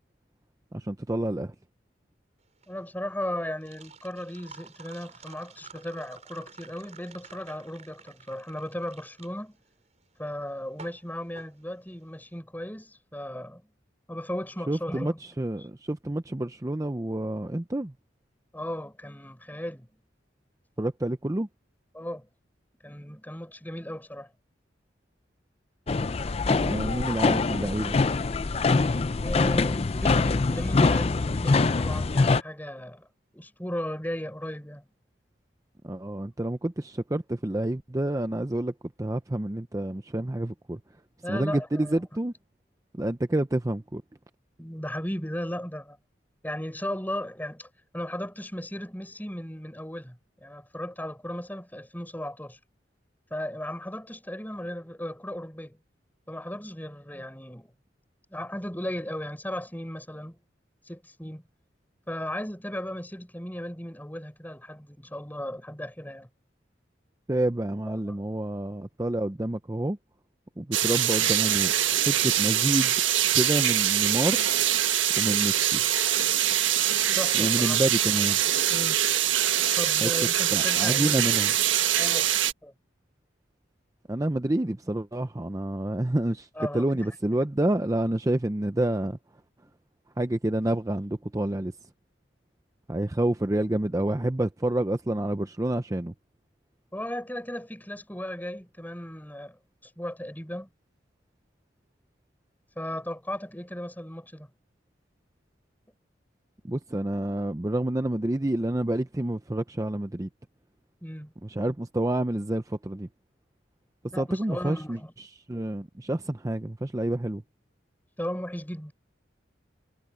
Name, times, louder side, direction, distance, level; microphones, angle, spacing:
voice 1, 0.7-1.5 14.7-17.9 20.8-21.5 26.6-28.0 35.8-38.7 39.0-40.8 41.3-42.3 42.9-44.0 67.3-70.0 70.6-71.7 72.0-72.9 73.3-74.4 75.2-75.8 77.3-78.4 80.0-80.1 80.5-81.5 84.1-86.5 86.7-89.2 90.2-91.7 92.9-96.1 106.6-110.3 111.4-113.1 114.0-117.4, right 1 dB, 15° right, 0.6 m, -28 dB
sound 1, 2.4-12.3, right 5 dB, 35° right, 6.5 m, -51 dB
voice 2, 2.7-9.5 10.2-13.7 14.1-15.2 18.5-19.9 21.9-22.3 22.8-24.3 29.2-33.1 33.3-34.8 41.2-42.0 44.6-46.0 46.4-47.7 47.9-52.6 53.3-55.8 56.3-57.7 58.3-60.4 60.8-61.4 62.1-66.3 67.9-68.1 77.1-77.8 78.7-79.0 79.8-81.1 82.0-82.3 82.6-82.7 86.6-86.9 89.6-89.7 96.9-100.7 102.7-104.5 111.0-111.3 114.1-115.1 118.2-118.9, left 1 dB, 10° left, 4.9 m, -36 dB
sound 2, 25.9-32.4, left 3 dB, 30° left, 0.5 m, -24 dB
sound 3, 70.7-82.5, right 11 dB, 80° right, 1.4 m, -24 dB
head